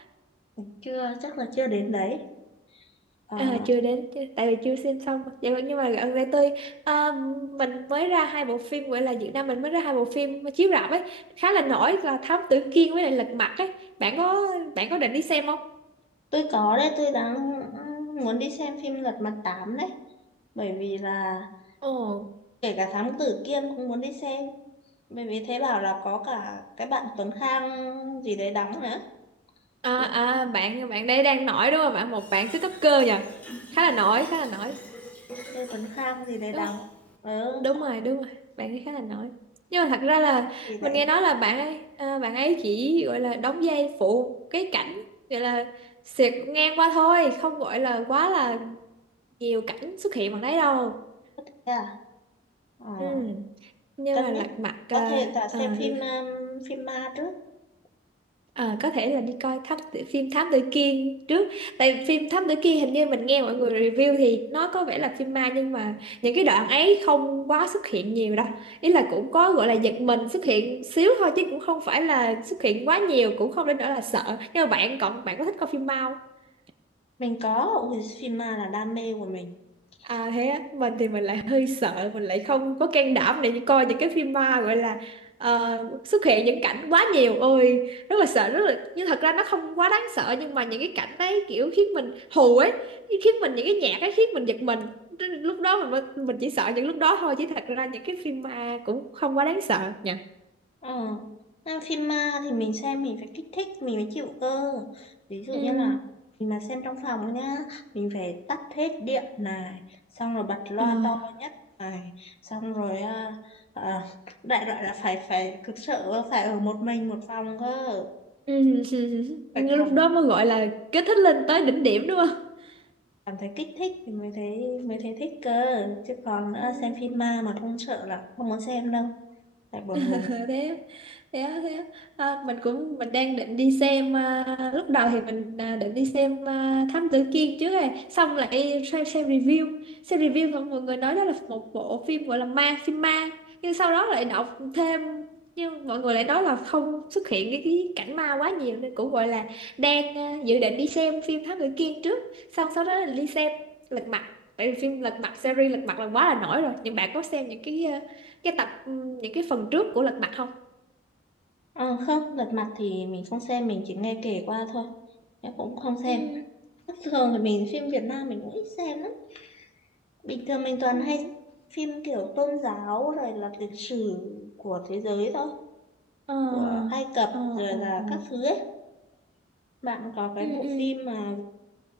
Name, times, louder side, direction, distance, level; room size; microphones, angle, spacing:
voice 1, 0.6-2.2 3.3-3.7 16.3-19.9 20.6-21.5 22.6-24.6 25.1-29.0 30.0-30.1 35.5-36.9 37.2-37.6 40.6-41.0 51.7-51.9 52.8-53.3 54.1-54.4 54.9-57.3 77.2-79.6 100.8-101.3 101.7-106.0 106.4-109.8 110.2-111.5 111.8-118.1 119.5-120.0 123.3-129.1 129.7-130.3 161.8-164.9 165.4-166.3 166.9-169.7 170.2-171.2 171.7-175.5 176.5-178.6 179.8-181.4, left 1 dB, 30° left, 1.0 m, -29 dB
voice 2, 3.4-15.7 21.8-22.3 29.8-33.3 33.7-34.8 36.5-36.7 37.5-39.3 39.7-45.7 46.1-48.8 49.4-51.0 53.0-53.5 54.0-55.3 55.5-56.0 58.6-76.2 80.1-100.2 105.5-106.0 110.8-111.2 118.5-122.4 126.6-126.9 129.9-143.4 143.6-145.3 145.6-154.3 154.6-160.5 166.1-166.4 170.9-171.3 176.3-177.0 177.3-178.2 180.4-181.0, right 3 dB, 30° right, 0.4 m, -24 dB
Fill (with liquid), 32.2-37.2, equal, 10° left, 1.1 m, -44 dB
17.0 x 7.6 x 5.6 m
head